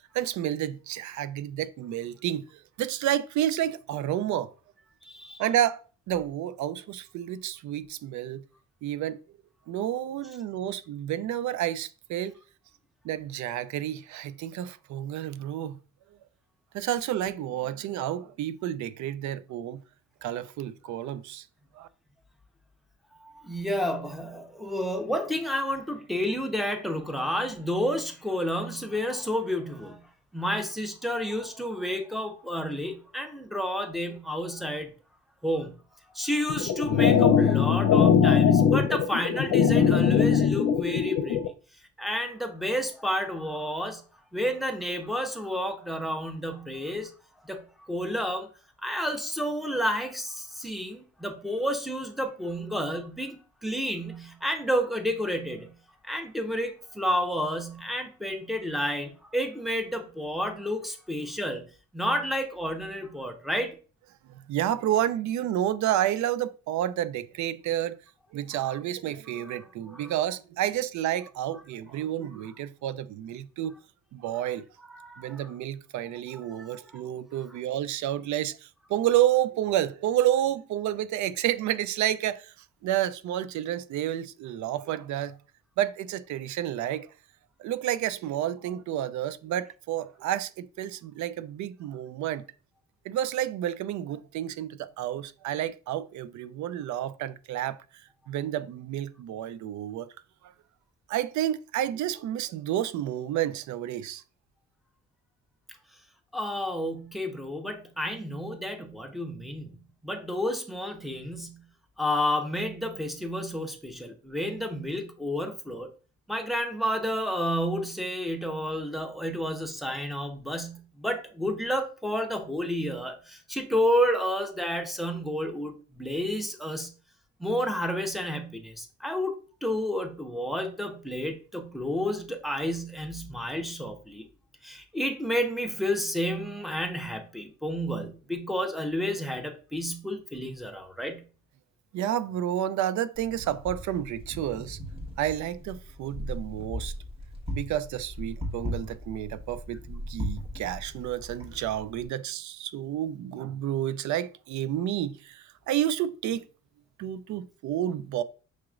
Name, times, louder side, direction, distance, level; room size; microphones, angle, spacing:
voice 1, 0.1-2.5 2.8-4.5 5.4-5.8 6.1-8.4 8.8-9.2 9.7-12.4 13.0-15.8 16.7-19.8 20.2-21.4 21.8-21.9 64.3-68.0 68.3-73.7 74.1-74.6 75.2-82.5 82.8-85.4 85.8-87.1 87.6-92.4 93.0-97.8 98.3-100.1 101.1-104.2 141.9-144.8 145.2-146.9 147.5-156.4 157.0-158.2, right 12 dB, 70° right, 0.4 m, -30 dB
voice 2, 5.0-5.4 23.2-30.0 30.3-34.9 35.4-35.8 36.1-41.4 42.0-44.0 44.3-47.1 47.4-48.5 48.8-55.7 56.0-61.7 61.9-63.7 69.9-70.1 74.9-75.5 76.5-77.0 106.3-111.6 112.0-115.9 116.3-126.9 127.4-134.3 134.6-141.2, equal, ahead, 0.9 m, -30 dB
sound 1, 36.5-41.5, left 7 dB, 70° left, 0.6 m, -21 dB
Wind, 143.1-152.1, equal, 15° right, 1.3 m, -38 dB
6.0 x 2.9 x 2.4 m
cardioid pair, 90°, 30 cm